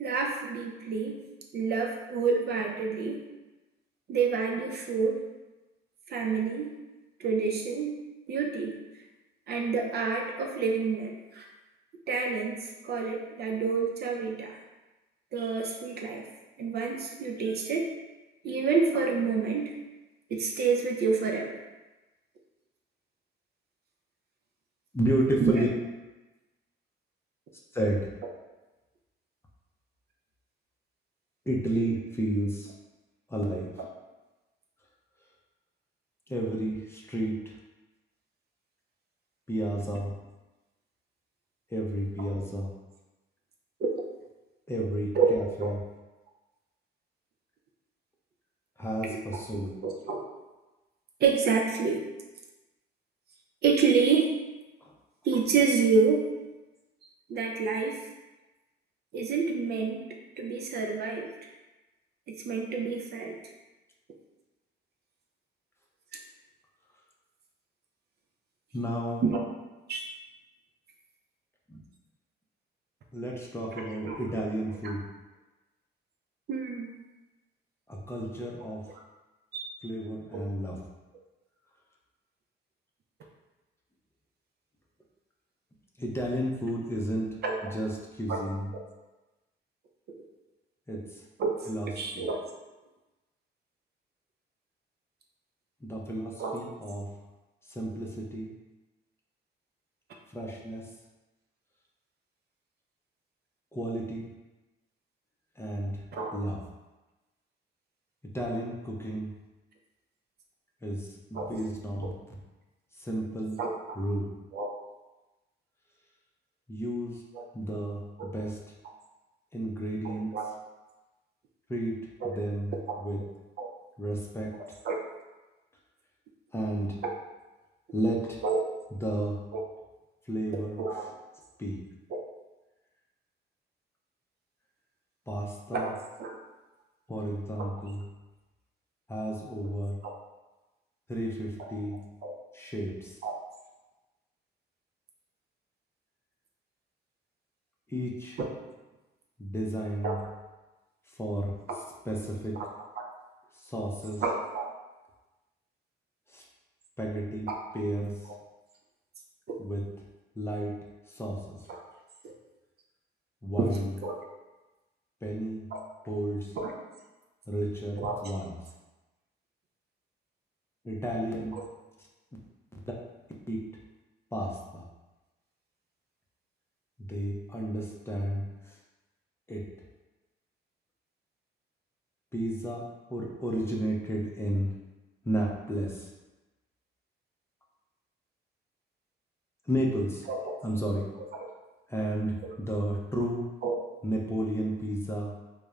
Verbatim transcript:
laugh deeply, love wholeheartedly. They value food, family, tradition, beauty, and the art of living well. Italians call it la dolce vita, the sweet life. And once you taste it, even for a moment, it stays with you forever. Beautifully said. Italy feels alive. Every street, piazza, every piazza, every cafe has a soul. Exactly. Italy teaches you that life isn't meant to be survived, it's meant to be felt. Now, let's talk about Italian food, Hmm. a culture of flavor and love. Italian food isn't just cuisine, it's philosophy. The philosophy of simplicity, freshness, quality, and love. Italian cooking is based on simple rule. Use the best ingredients, treat them with respect, and let the flavor speak. Pasta, for example, has over three hundred fifty shapes. Each designed for specific sauces, spaghetti pairs with light sauces, while penny holds richer ones. Italians that eat pasta, they understand it. Pizza or- originated in Naples, Naples, I'm sorry, and the true Napoleon pizza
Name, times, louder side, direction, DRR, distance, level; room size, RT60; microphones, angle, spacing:
voice 1, 0.0-1.2 1.5-3.2 4.1-5.2 6.1-6.8 7.2-8.0 8.3-8.8 9.5-11.5 12.1-14.6 15.3-16.3 16.6-17.9 18.4-19.7 20.3-21.5 25.4-25.6 43.8-43.9 45.2-45.3 45.6-45.7 49.1-49.2 49.8-50.2 51.2-52.0 53.6-54.3 55.2-56.3 57.3-58.0 59.1-60.0 60.4-61.3 62.3-63.4 69.2-69.4 69.9-70.0 74.0-74.2 76.5-77.0 79.5-79.6 80.3-80.4 87.4-87.5 88.3-88.4 91.4-91.6 92.0-92.4 96.4-96.5 106.1-106.4 111.3-111.5 113.6-113.7 114.5-114.7 117.3-117.4 120.3-120.5 122.2-122.4 123.6-123.7 124.8-125.0 128.4-128.6 129.5-129.6 130.8-131.0 132.1-132.2 135.7-136.4 140.0-140.1 142.2-142.3 143.2-143.3 148.4-148.5 150.0-150.1 154.2-154.7 161.7-161.8 163.6-163.7 164.0-164.1 165.7-165.8 166.6-166.7 168.0-168.2 171.6-171.7 190.3-190.5 193.6-193.9, right 5 dB, 55° right, 1 dB, 0.4 m, -28 dB
voice 2, 24.9-25.7 27.7-28.1 31.5-32.7 33.3-33.7 36.3-37.5 39.5-40.1 41.7-42.7 44.7-45.8 48.8-49.7 54.8-54.9 68.7-69.2 71.7-71.8 73.1-75.0 77.9-78.8 79.8-80.8 86.0-87.3 87.7-88.7 90.9-91.2 91.7-91.9 92.2-92.3 95.8-97.1 97.7-98.5 100.3-100.9 103.7-104.3 105.6-106.0 106.3-106.6 108.3-109.3 110.8-112.4 113.0-113.6 113.9-114.3 116.7-117.2 117.5-118.6 119.5-120.3 121.7-122.0 122.2-122.7 123.0-123.2 124.0-124.5 126.5-127.0 127.9-128.4 129.0-129.4 130.3-130.8 131.6-131.8 135.3-135.9 137.1-138.0 139.1-140.0 141.1-142.0 142.5-143.2 147.9-148.4 149.4-150.2 151.1-151.5 152.0-152.5 153.5-154.2 156.3-156.4 157.0-157.5 157.7-158.2 159.6-159.9 160.4-160.8 161.1-161.6 163.4-163.9 165.2-165.7 166.0-166.5 167.5-168.6 170.8-171.6 172.9-173.0 173.5-173.6 174.3-174.8 177.0-178.8 179.5-179.7 182.3-184.7 185.2-186.1 189.7-190.3 190.6-191.1 191.9-193.4 194.0-195.3, right 1 dB, 10° left, -2 dB, 0.4 m, -32 dB
3.0 x 2.0 x 2.3 m, 1.1 s
cardioid pair, 90°, 20 cm